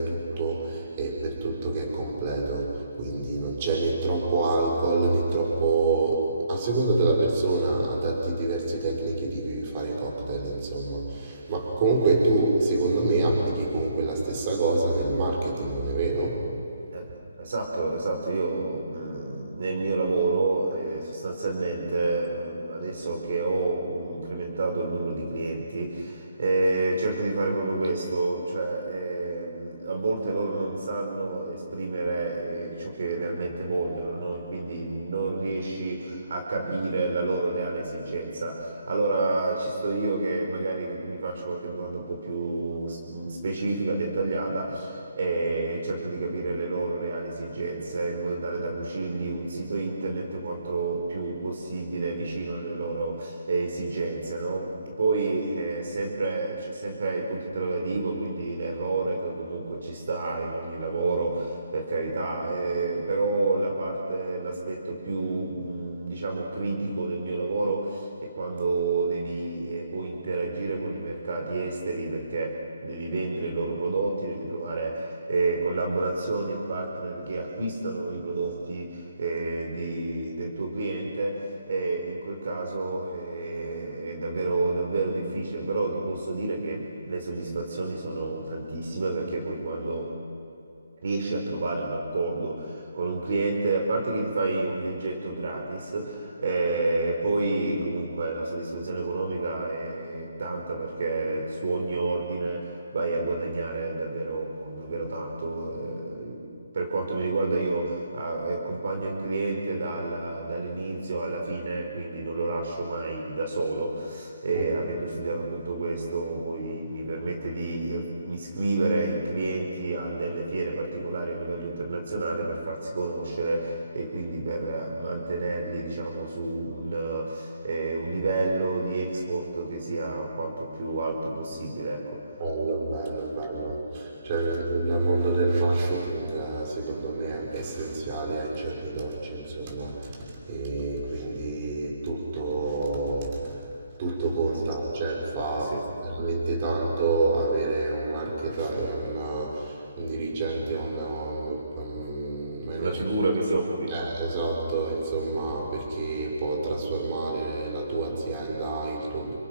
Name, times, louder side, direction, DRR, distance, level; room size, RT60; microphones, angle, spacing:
voice 1, 0.0-16.4 114.5-114.7 132.4-143.6 144.0-153.0 153.9-159.3, right 3 dB, 30° right, -2 dB, 5.8 m, -27 dB
voice 2, 17.4-54.7 55.0-90.1 91.0-106.5 106.7-132.2 144.6-144.8 145.7-145.8 152.7-153.9, right 3 dB, 55° right, 1 dB, 5.1 m, -29 dB
30.0 x 27.0 x 6.2 m, 2.6 s
hypercardioid pair, 165°, 0 cm